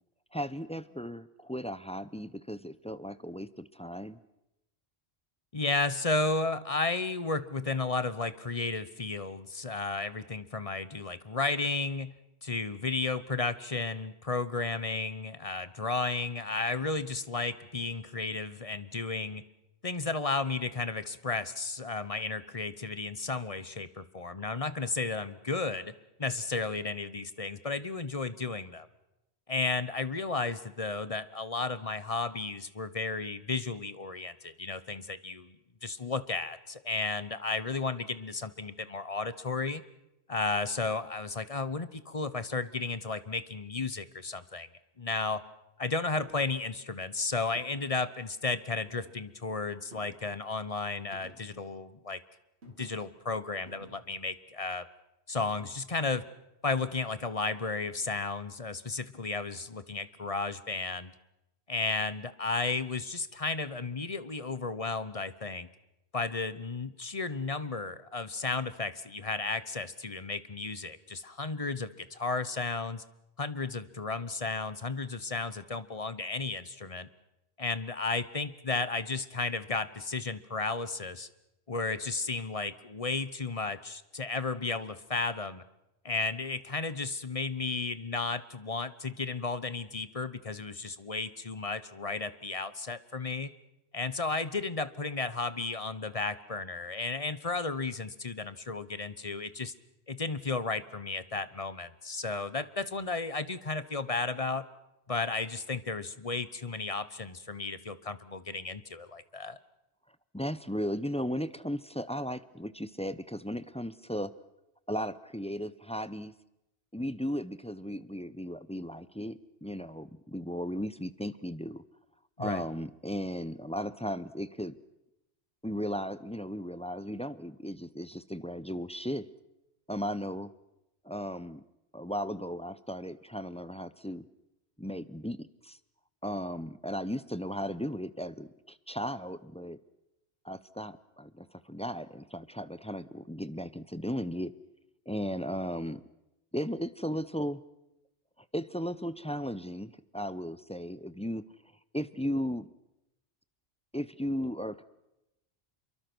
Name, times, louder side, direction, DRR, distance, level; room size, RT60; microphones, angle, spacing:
voice 1, 0.3-4.2 110.3-114.3 114.9-116.3 116.9-121.8 122.4-124.8 125.6-129.3 129.9-130.5 131.0-131.6 131.9-134.3 134.8-135.8 136.2-139.8 140.4-144.5 145.1-146.0 146.5-147.6 148.5-151.4 151.9-152.7 153.9-154.9, equal, 5° left, 15 dB, 0.6 m, -36 dB
voice 2, 5.5-12.2 12.4-19.4 19.8-25.9 26.2-28.9 29.5-35.6 35.8-39.8 40.3-44.7 45.0-45.4 45.8-52.2 52.8-54.8 55.3-56.3 56.6-61.1 61.7-65.7 66.1-73.0 73.4-77.1 77.6-81.3 81.7-85.6 86.0-93.5 93.9-99.7 100.1-104.7 105.1-109.6 122.4-122.6, left 3 dB, 35° left, 14 dB, 1.0 m, -33 dB
sound 1, 46.2-46.6 47.5-48.1 48.9-49.4 49.9-50.4 51.1-51.7 52.6-53.1 53.7-54.3 55.4-56.0, right 1 dB, 85° right, 3.6 m, -54 dB
27.5 x 23.0 x 6.2 m, 0.89 s
omnidirectional pair, 1.1 m